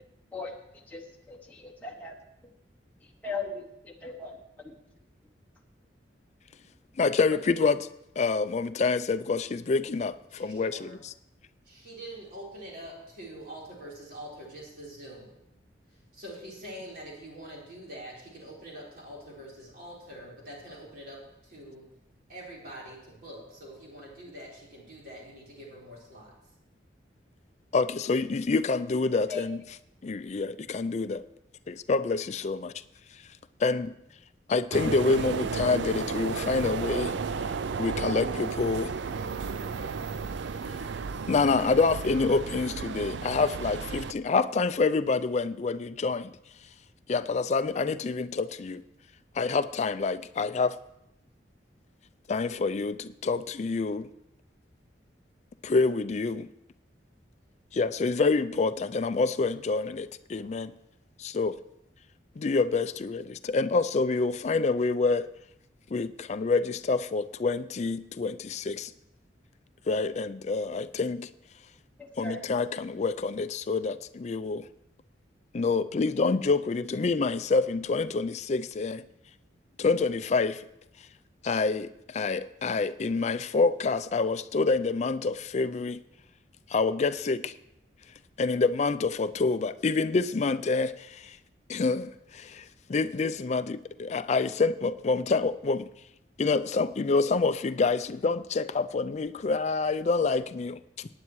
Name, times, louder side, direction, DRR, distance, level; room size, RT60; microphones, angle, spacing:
voice 1, 1.3-2.1 3.2-4.3 4.6-4.7 29.3-29.4 72.2-72.4, left 3 dB, 10° left, -2 dB, 1.0 m, -37 dB
voice 2, 7.0-7.9 8.2-11.1 27.7-29.6 30.0-31.2 31.7-32.7 33.6-33.9 34.5-37.1 37.8-38.9 41.3-46.3 47.1-48.8 49.4-50.8 52.3-54.1 55.6-56.5 57.7-60.7 61.2-61.6 62.4-65.3 65.9-68.9 69.9-71.3 72.2-74.7 75.5-79.0 79.8-80.6 81.4-86.0 86.7-87.5 88.4-91.4 91.7-95.9 96.4-101.1, left 4 dB, 40° left, 12 dB, 0.4 m, -27 dB
voice 3, 10.3-11.0 11.6-15.4 16.1-21.9 22.3-26.3, right 1 dB, 55° right, -4 dB, 4.2 m, -44 dB
sound 1, 34.7-44.1, right 5 dB, 75° right, 0.4 m, -33 dB
18.0 x 9.5 x 3.1 m, 0.83 s
head